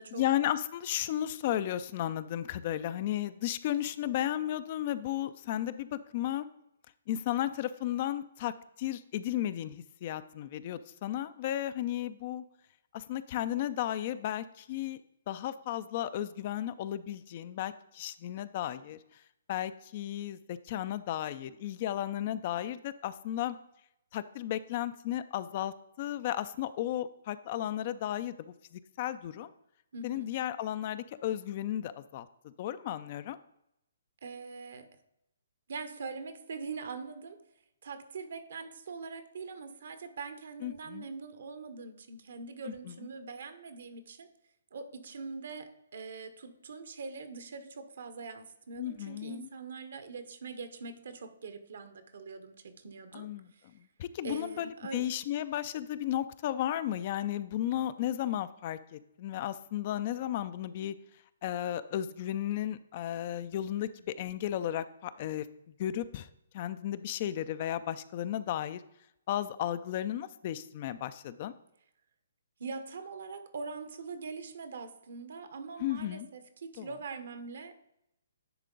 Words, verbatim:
Çok Yani, aslında şunu söylüyorsun anladığım kadarıyla, hani, dış görünüşünü beğenmiyordun ve bu sende bir bakıma insanlar tarafından takdir edilmediğin hissiyatını veriyordu sana ve, hani, bu aslında kendine dair belki daha fazla öz güvenli olabileceğin, belki kişiliğine dair, belki zekâna dair, ilgi alanlarına dair de aslında takdir beklentini azalttı ve aslında o farklı alanlara dair de bu fiziksel durum Hı senin hı. diğer alanlardaki öz güvenini de azalttı. Doğru mu anlıyorum? Eee, yani, söylemek istediğini anladım. Takdir beklentisi olarak değil ama sadece ben Hı kendimden hı. memnun olmadığım için, kendi Hı hı. görüntümü beğenmediğim için o içimde, eee, tuttuğum şeyleri dışarı çok fazla Hı yansıtmıyordum. Çünkü hı. insanlarla iletişime geçmekte çok geri planda kalıyordum, çekiniyordum. Anladım. Peki, bunun Eee, böyle öyle. değişmeye başladığı bir nokta var mı? Yani, bunu ne zaman fark ettin ve aslında ne zaman bunu bir, eee, öz güveninin, eee, yolundaki bir engel olarak fa eee, görüp kendinde bir şeyleri veya başkalarına dair bazı algılarını nasıl değiştirmeye başladın? Ya, tam olarak orantılı gelişmedi aslında ama Hı hı. maalesef ki kilo Doğal. vermemle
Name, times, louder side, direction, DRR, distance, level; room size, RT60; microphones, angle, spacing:
voice 1, 0.1-6.5 7.1-12.4 12.9-15.0 15.3-19.0 19.5-23.6 24.1-28.3 28.7-29.5 30.0-32.3 32.6-33.4 40.6-41.0 42.9-43.0 48.8-49.5 53.1-53.5 54.0-60.9 61.4-65.5 65.8-66.3 66.5-68.8 69.3-71.5 75.8-76.3 76.8-76.9, left 12 dB, 40° left, 14 dB, 0.3 m, -34 dB
voice 2, 29.9-30.3 34.2-34.9 35.7-37.4 37.8-44.3 44.7-53.7 54.2-55.1 72.6-77.8, right 4 dB, 65° right, 9 dB, 1.0 m, -43 dB
10.0 x 3.7 x 3.8 m, 0.81 s
hypercardioid pair, 145°, 0 cm